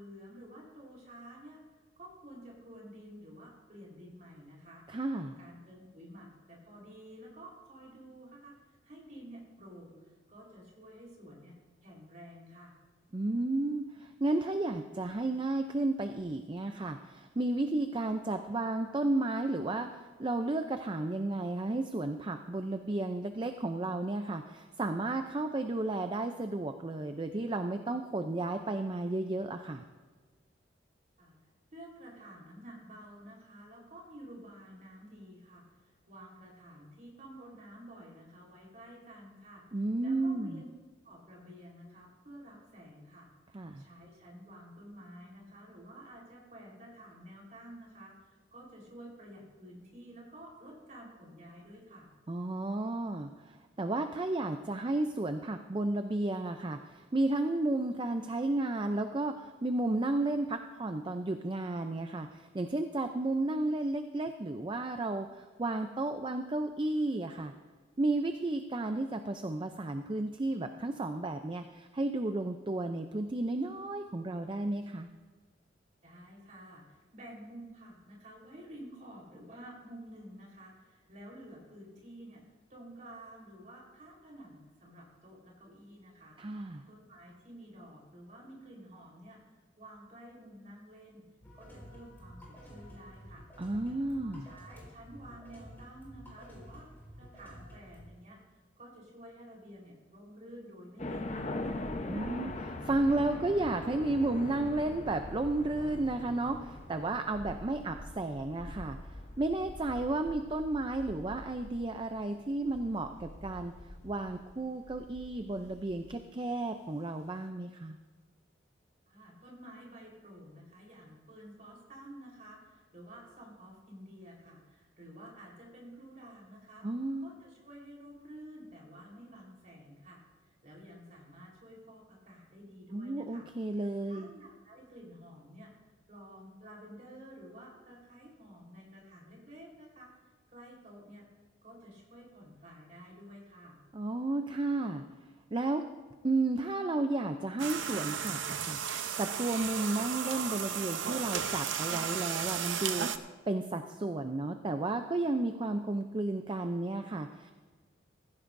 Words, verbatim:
เหลืองหรือว่าโตช้าเนี่ยก็ควรจะพรวนดินหรือว่าเปลี่ยนดินใหม่นะคะการเติมปุ๋ยหมักแต่พอดีแล้วก็คอยดูนะคะให้ดินเนี่ยโปร่งก็จะช่วยให้สวนเนี่ยแข็งแรงค่ะอืมงั้นถ้าอยากจะให้ง่ายขึ้นไปอีกเนี่ยค่ะมีวิธีการจัดวางต้นไม้หรือว่าเราเลือกกระถางยังไงคะให้สวนผักบนระเบียงเล็กๆของเราเนี่ยค่ะสามารถเข้าไปดูแลได้สะดวกเลยโดยที่เราไม่ต้องขนย้ายไปมาเยอะๆอะค่ะเลือกกระถางน้ำหนักเบานะคะแล้วก็มีระบายน้ำดีค่ะวางกระถางที่ต้องรดน้ำบ่อยนะคะไว้ใกล้กันค่ะแล้วก็เรียงขอบระเบียงนะคะเพื่อรับแสงค่ะใช้ชั้นวางต้นไม้นะคะหรือว่าอาจจะแขวนกระถางแนวตั้งนะคะก็จะช่วยประหยัดพื้นที่แล้วก็ลดการขนย้ายด้วยค่ะอ๋อแต่ว่าถ้าอยากจะให้สวนผักบนระเบียงอะค่ะมีทั้งมุมการใช้งานแล้วก็มีมุมนั่งเล่นพักผ่อนตอนหยุดงานเนี่ยค่ะอย่างเช่นจัดมุมนั่งเล่นเล็กๆหรือว่าเราวางโต๊ะวางเก้าอี้อะค่ะมีวิธีการที่จะผสมผสานพื้นที่แบบทั้งสองแบบเนี่ยให้ดูลงตัวในพื้นที่น้อยๆของเราได้ไหมคะได้ค่ะแบ่งมุมผักนะคะไว้ริมขอบหรือว่ามุมหนึ่งนะคะแล้วเหลือพื้นที่เนี่ยตรงกลางหรือว่าข้างผนังสำหรับโต๊ะและเก้าอี้นะคะต้นไม้ที่มีดอกหรือว่ามีกลิ่นหอมเนี่ยวางใกล้มุมนั่งเล่นก็จะเพิ่มความสดชื่นได้ค่ะใช้ชั้นวางแนวตั้งนะคะหรือว่ากระถางแฝดอย่างเงี้ยก็จะช่วยให้ระเบียงเนี่ยร่มรื่นโดยไม่มีฟังแล้วก็อยากให้มีมุมนั่งเล่นแบบร่มรื่นนะคะเนาะแต่ว่าเอาแบบไม่อับแสงอะค่ะไม่แน่ใจว่ามีต้นไม้หรือว่าไอเดียอะไรที่มันเหมาะกับการวางคู่เก้าอี้บนระเบียงแคบๆของเราบ้างไหมคะต้นไม้ใบโปร่งนะคะอย่างเฟิร์นบอสตันนะคะหรือว่าซองออฟอินเดียค่ะหรือว่าอาจจะเป็นพลูด่างนะคะก็จะช่วยให้ร่มรื่นแต่ว่าไม่บังแสงค่ะแล้วยังสามารถช่วยฟอกอากาศได้ดีด้วยนะคะโอเคเลยถ้าอยากได้กลิ่นหอมเนี่ยลองลาเวนเดอร์หรือว่าตะไคร้หอมในกระถางเล็กๆนะคะใกล้โต๊ะเนี่ยก็จะช่วยผ่อนคลายได้ด้วยค่ะอ๋อค่ะแล้วถ้าเราอยากจะให้สวนผักค่ะกับตัวมุมนั่งเล่นบนระเบียงที่เราจัดเอาไว้แล้วอ่ะมันดูเป็นสัดส่วนเนาะแต่ว่าก็ยังมีความกลมกลืนกันเนี่ยค่ะ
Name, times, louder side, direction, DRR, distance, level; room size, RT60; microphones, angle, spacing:
voice 1, 0.0-1.6 2.0-4.9 5.4-12.7 31.2-31.4 31.7-39.7 40.0-40.7 41.0-52.1 76.0-82.4 82.7-86.4 86.9-89.4 89.8-91.3 91.5-93.5 93.9-96.9 97.2-98.4 98.8-101.9 119.1-126.9 127.2-133.5 134.0-135.7 136.1-140.2 140.5-141.3 141.6-143.8, right 1 dB, 45° right, -2 dB, 3.9 m, -51 dB
voice 2, 4.9-5.4 13.1-29.8 39.7-40.6 43.5-43.8 52.3-67.5 68.0-75.1 86.4-86.8 93.6-94.5 102.1-113.7 114.0-118.0 126.8-127.3 132.9-134.3 143.9-145.0 145.5-145.9 146.2-157.5, right 2 dB, 25° right, 7 dB, 0.5 m, -33 dB
sound 1, 91.4-98.1, equal, 10° left, 4.4 m, -51 dB
sound 2, 101.0-116.1, left 2 dB, 40° left, 0.8 m, -42 dB
sound 3, 147.6-153.2, right 8 dB, 90° right, 0.7 m, -34 dB
15.5 x 15.0 x 2.6 m, 1.4 s
head